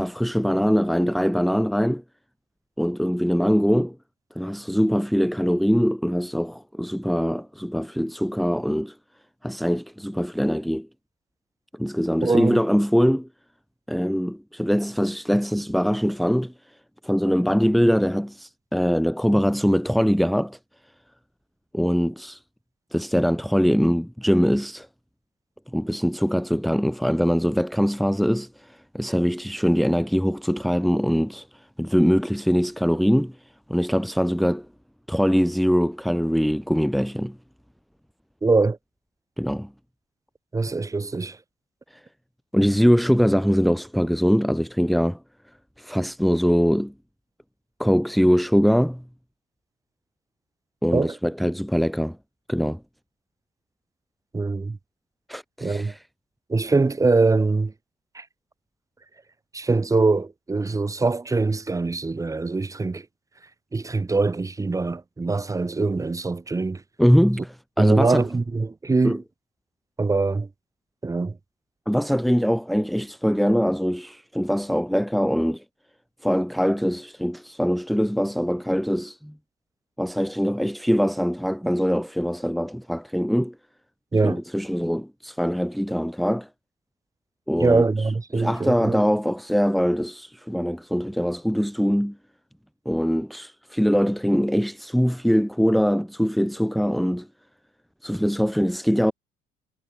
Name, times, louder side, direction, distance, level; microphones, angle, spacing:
voice 1, 0.0-2.0 2.8-4.0 4.4-8.9 9.4-10.9 11.7-13.3 13.9-16.5 17.0-20.6 21.7-22.4 22.9-24.9 25.7-33.4 33.7-34.7 35.1-37.4 39.4-39.7 41.9-42.0 42.5-45.2 45.8-46.9 47.8-49.0 50.8-52.2 52.5-52.8 55.3-56.0 67.0-68.2 69.0-69.2 71.9-75.6 76.2-79.3 80.0-83.5 84.2-86.5 87.5-87.9 88.3-92.2 92.9-97.3 98.0-99.1, equal, ahead, 2.4 m, -22 dB
voice 2, 12.2-12.6 38.4-38.8 40.5-41.4 50.9-51.1 54.3-54.8 55.6-55.9 56.5-57.7 58.1-58.2 59.5-63.0 63.7-66.8 67.8-69.2 70.0-70.5 71.0-71.3 84.1-84.4 87.6-89.0, right 3 dB, 20° right, 4.8 m, -23 dB
cardioid pair, 110°, 17 cm